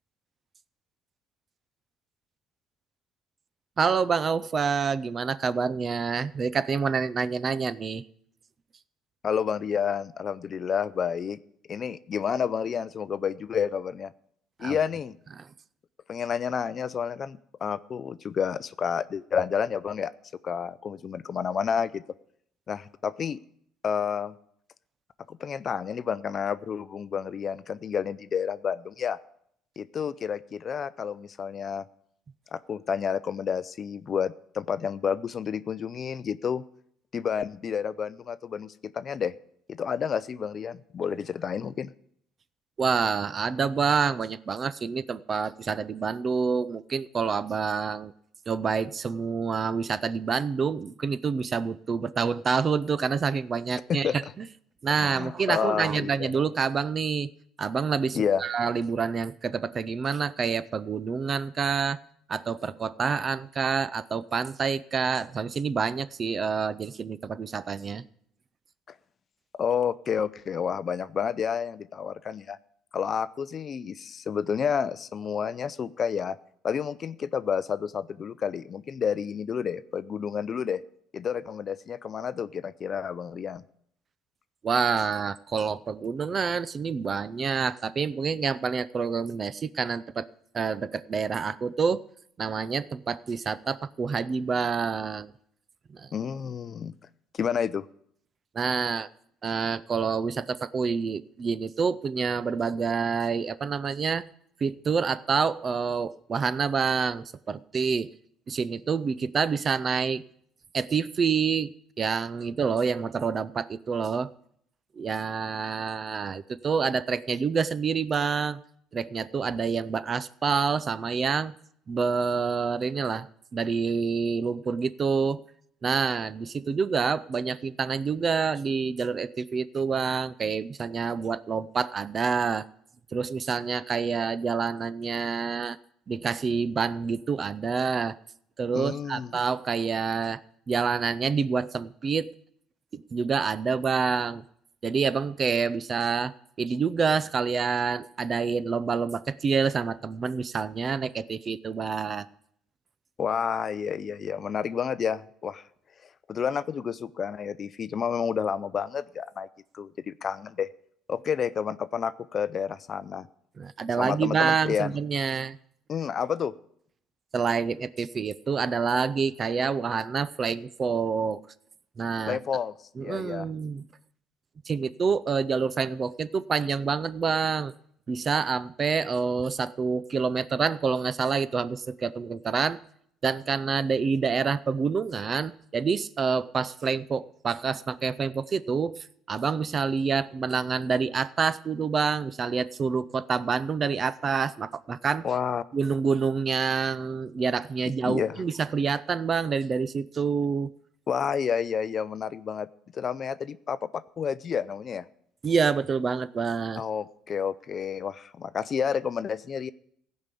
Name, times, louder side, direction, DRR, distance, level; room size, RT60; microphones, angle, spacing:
voice 1, 3.8-8.0 14.6-14.8 15.4-15.5 42.8-48.1 48.5-54.5 54.8-57.3 57.6-62.0 62.3-68.0 84.6-90.3 90.5-92.0 92.4-95.3 95.9-96.1 98.5-99.1 99.4-104.2 104.6-108.1 108.5-110.2 110.7-111.7 112.0-114.3 115.0-118.6 118.9-121.5 121.9-125.4 125.8-132.7 133.1-135.8 136.1-138.2 138.6-140.4 140.7-142.3 142.9-144.4 144.8-152.3 163.6-165.6 167.3-171.4 172.0-172.4 173.0-173.8 174.7-177.7 178.1-182.8 183.2-195.2 195.7-200.7 205.4-206.8, right 5 dB, 35° right, 16 dB, 0.5 m, -27 dB
voice 2, 9.2-11.4 11.7-14.1 14.6-15.1 16.1-20.1 20.4-22.0 22.7-23.4 23.8-24.3 25.3-29.2 29.8-31.8 32.5-36.6 37.1-39.3 39.7-41.9 53.9-54.3 54.9-56.3 58.1-58.4 69.6-72.6 72.9-76.4 76.6-80.8 81.1-83.6 96.1-96.9 97.3-97.8 138.7-139.3 153.2-155.6 156.3-159.5 159.7-160.7 161.1-163.3 164.0-165.0 165.9-166.5 172.3-172.7 173.0-173.5 195.2-195.6 198.0-198.3 201.1-202.7 202.9-205.1 206.8-209.7, left 7 dB, 40° left, 15 dB, 0.5 m, -30 dB
15.5 x 5.4 x 8.3 m, 0.68 s
cardioid pair, 105°, 0 cm